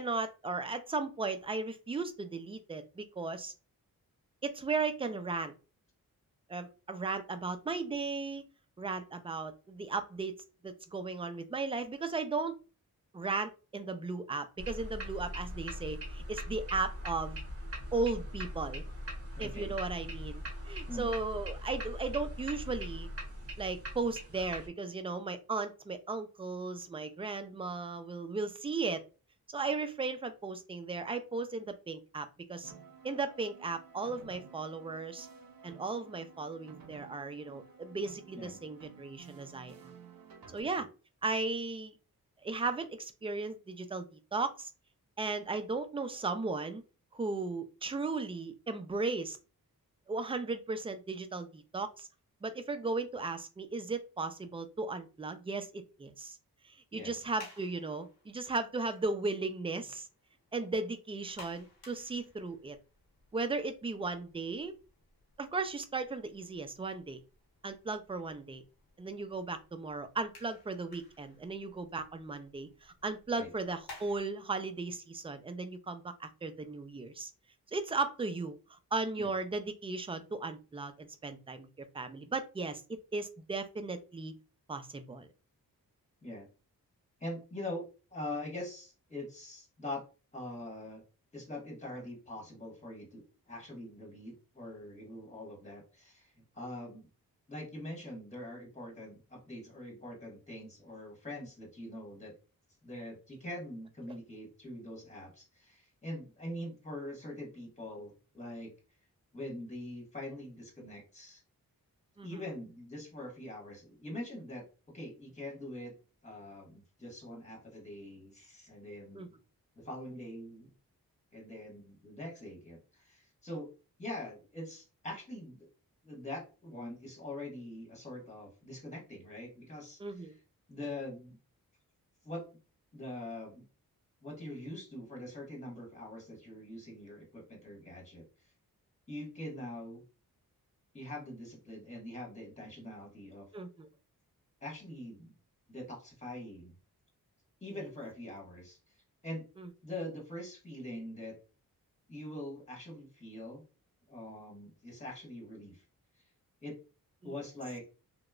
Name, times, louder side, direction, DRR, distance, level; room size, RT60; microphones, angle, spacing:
voice 1, 0.0-3.5 4.4-5.5 6.5-8.4 8.8-10.3 10.6-12.5 13.1-17.4 17.9-18.8 19.4-23.1 23.6-29.0 29.5-32.7 33.0-35.3 35.6-39.8 40.5-40.9 41.2-42.0 42.4-44.7 45.2-46.8 47.1-49.4 50.1-52.1 52.4-56.4 56.6-60.1 60.5-62.8 63.3-64.7 65.4-67.2 67.6-68.6 69.0-77.3 77.7-78.6 78.9-81.7 81.9-84.3 84.7-85.3 112.2-112.4 119.1-119.3 130.0-130.4 143.5-143.9 149.6-149.7 157.2-157.3, right 3 dB, 15° right, 9 dB, 0.3 m, -36 dB
sound 1, 14.6-24.7, equal, 40° right, 0.9 m, -41 dB
voice 2, 19.4-19.7 20.9-21.2 38.3-38.6 40.6-40.7 56.9-57.1 73.3-73.5 79.2-79.3 86.2-86.5 87.2-87.8 88.1-90.0 90.3-91.0 91.3-97.1 97.5-102.3 102.8-108.7 109.3-111.4 112.2-114.6 114.9-115.9 116.2-119.3 119.7-120.7 121.3-123.7 124.0-125.7 126.0-130.3 130.7-131.4 132.2-132.4 132.9-133.6 134.2-138.2 139.1-140.0 140.9-143.5 144.6-145.3 145.7-146.7 147.6-148.8 149.2-149.4 149.8-151.3 152.1-153.6 154.1-155.8 156.6-156.7 157.2-157.8, left 1 dB, 20° left, -2 dB, 1.5 m, -43 dB
sound 2, 32.6-40.6, right 6 dB, 65° right, 0.7 m, -54 dB
sound 3, 57.1-74.2, left 3 dB, 90° left, 0.9 m, -58 dB
2.9 x 2.1 x 2.3 m, 0.34 s
cardioid pair, 60°, 38 cm